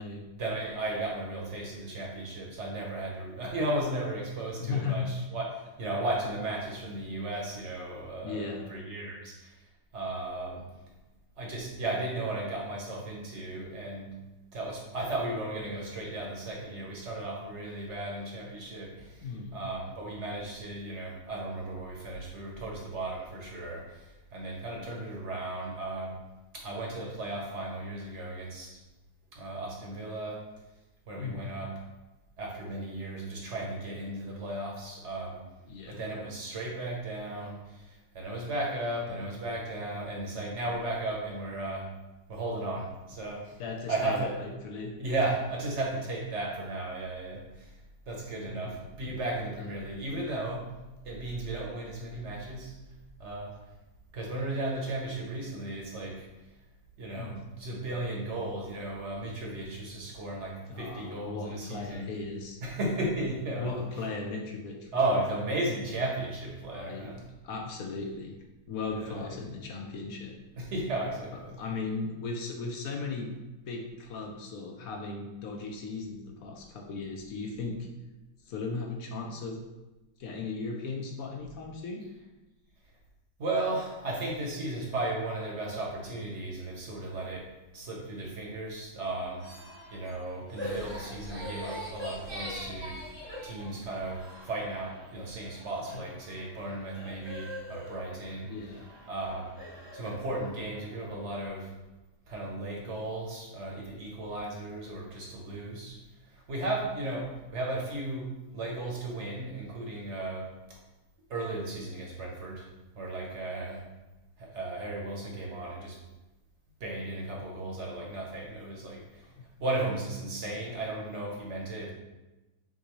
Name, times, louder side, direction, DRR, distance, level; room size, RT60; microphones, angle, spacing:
voice 1, 0.4-5.5 5.8-9.5 9.9-10.6 11.4-14.1 14.5-19.3 19.5-26.2 26.5-28.8 29.3-30.4 31.1-31.7 32.4-35.4 35.9-41.9 42.3-43.6 43.9-44.4 45.0-47.7 48.1-50.7 51.0-52.8 53.2-53.6 54.1-56.3 57.0-62.1 62.6-63.7 64.9-67.2 68.9-69.3 70.5-71.5 83.4-87.5 87.7-89.5 89.9-93.0 93.4-98.5 99.1-99.5 99.9-101.7 102.3-106.0 106.3-110.5 111.3-112.7 112.9-113.8 114.4-116.0 116.8-119.2 119.6-121.9, right 2 dB, 55° right, -2 dB, 1.0 m, -35 dB
voice 2, 4.6-5.1 8.2-8.7 19.2-19.6 31.1-31.5 35.7-36.0 43.6-45.0 48.5-48.8 49.6-49.7 57.1-57.4 60.7-62.6 63.6-64.9 66.7-67.1 67.4-68.3 68.7-70.3 71.3-73.3 73.7-77.9 78.5-79.6 80.2-82.0 95.9-96.0 98.4-98.9 119.4-119.5, left 4 dB, 70° left, 2 dB, 1.0 m, -37 dB
sound 1, 89.4-101.4, equal, 35° right, 0.4 m, -43 dB
6.0 x 2.6 x 3.0 m, 1.1 s
omnidirectional pair, 1.6 m